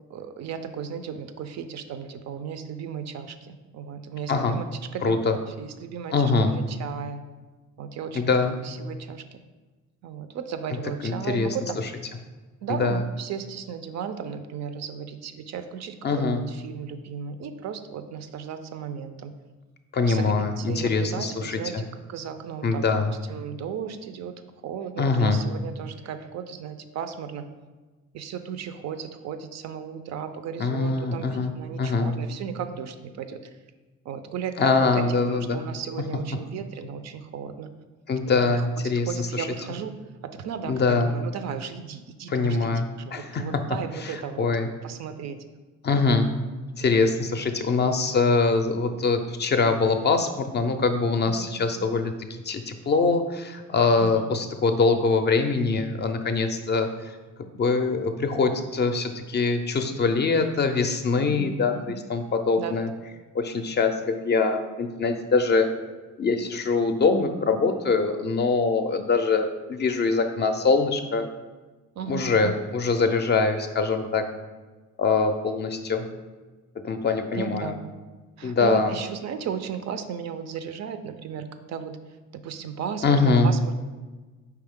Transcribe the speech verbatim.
э, я такой, знаете, у меня такой фетиш там, типа, у меня есть любимые чашки. Вот. У меня есть любимая Ага, чашка для круто. кофе, есть любимая чашка для Мгм. чая. Вот. Я очень люблю Да, красивые чашки. Вот. Вот завариваю так чай. Могу интересно, так, слушайте. да, Да. сесть на диван, там, например, заварить себе чай, включить Мгм. какой-нибудь фильм любимый и просто вот наслаждаться моментом. Понимаю. Согреться и Интересно, наблюдать, вот слушайте. знаете, как за окном там, Да. допустим, дождь идет, холодно. Вот у нас Мгм. сегодня тоже такая погода, знаете, пасмурно. И все тучи ходят, ходят с самого утра по горизонту, М, там мгм, видно, они мгм. черные, все никак дождь не пойдет. Вот, гулять не А, работайте, потому что да-да-да. у нас сегодня очень ветрено, очень холодно. Вот, и не Да, хочет. интересно, Ходит, я вот слушайте. хожу от окна до окна и Да, думаю, ну давай уже иди, иди, дождь, иди понимаю. уже, вот, вот дай вот это вот Ой. посмотреть. Мгм. Интересно, слушайте, у нас, э, вот, э, вчера было пасмурно, ну, как бы у нас сейчас довольно-таки те тепло. А, Мгм. после такого долгого времени, а, наконец-то, как бы, э, приходит, все таки чувство лета, весны, да, то есть тому подобное. Да-да-да. Очень часто, как я, в интернете даже я сижу дома, работаю, но даже вижу из окна солнышко, Мгм, уже мгм. уже заряжаюсь, скажем так, а, полностью. В этом плане Ну да. понимаю. Ну, Да. еще, знаете, очень классно меня вот заряжает, например, когда вот, допустим, пасмурно, Мгм. пасмурно.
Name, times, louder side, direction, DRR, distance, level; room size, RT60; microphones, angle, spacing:
voice 1, 0.1-4.6 4.9-7.2 7.8-9.4 10.0-11.9 12.6-19.4 20.0-22.9 23.3-24.3 24.6-27.5 28.1-33.6 34.1-37.7 38.3-42.7 43.1-45.4 51.4-51.5 51.8-51.9 54.1-54.3 61.3-62.0 62.6-62.9 72.0-72.5 77.3-77.9 78.4-82.0 82.3-83.7, right 7 dB, 60° right, 10 dB, 0.4 m, -35 dB
voice 2, 5.0-5.4 6.1-6.6 8.1-8.6 11.0-11.5 12.7-13.0 16.0-16.4 19.9-21.6 22.6-23.1 25.0-25.4 30.6-31.5 31.8-32.1 34.6-35.6 38.1-39.5 40.7-41.1 42.3-43.6 44.0-44.7 45.8-46.3 46.8-52.1 52.4-57.2 57.6-62.9 63.3-65.7 66.2-71.3 72.1-74.2 75.0-76.0 76.8-77.8 78.4-78.9 83.0-83.5, left 4 dB, 35° left, 7 dB, 0.4 m, -23 dB
4.7 x 3.2 x 3.5 m, 1.3 s
cardioid pair, 90°, 30 cm